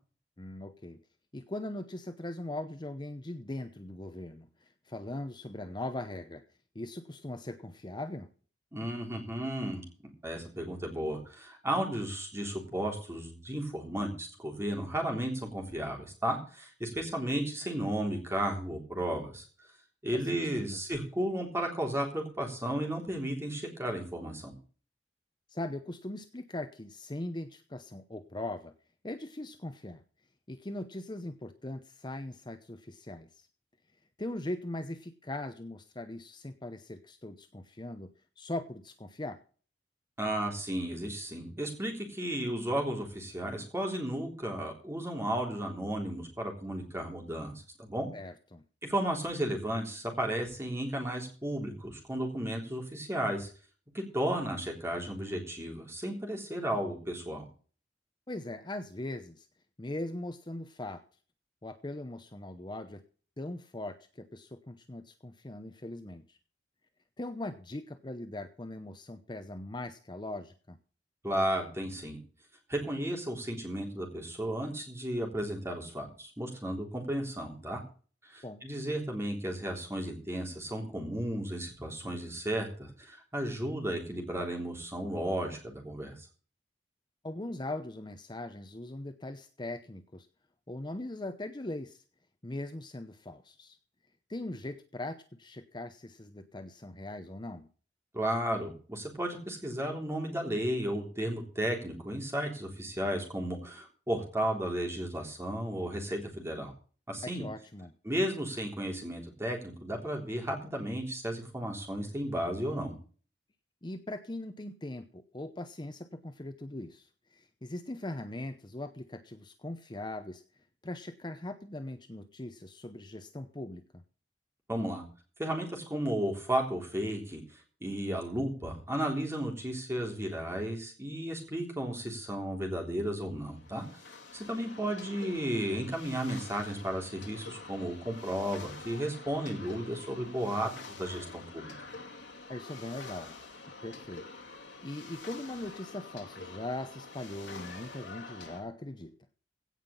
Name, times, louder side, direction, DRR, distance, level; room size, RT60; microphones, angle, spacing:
voice 1, 0.4-1.0 1.3-6.4 6.7-8.3 20.1-20.8 25.5-28.7 29.0-30.0 30.5-33.5 34.2-38.1 38.4-39.4 48.1-48.6 58.3-59.5 59.8-61.0 61.6-63.0 63.4-66.4 67.2-70.8 78.4-78.6 87.2-90.3 90.7-92.0 92.4-93.8 94.3-97.7 107.2-107.9 113.8-120.4 120.8-124.0 142.5-143.4 143.8-144.3 144.8-149.1, left 1 dB, 25° left, 8 dB, 0.8 m, -40 dB
voice 2, 8.7-19.4 20.0-24.5 40.2-47.5 47.8-48.1 48.8-53.5 53.9-57.4 71.2-72.2 72.7-77.8 78.3-86.1 98.1-106.7 107.1-107.5 108.1-112.9 124.7-125.0 125.4-127.4 127.8-141.7, right 1 dB, 15° right, 2 dB, 3.5 m, -34 dB
sound 1, 133.4-148.6, left 4 dB, 80° left, 2.4 m, -47 dB
16.5 x 5.9 x 7.1 m, 0.40 s
head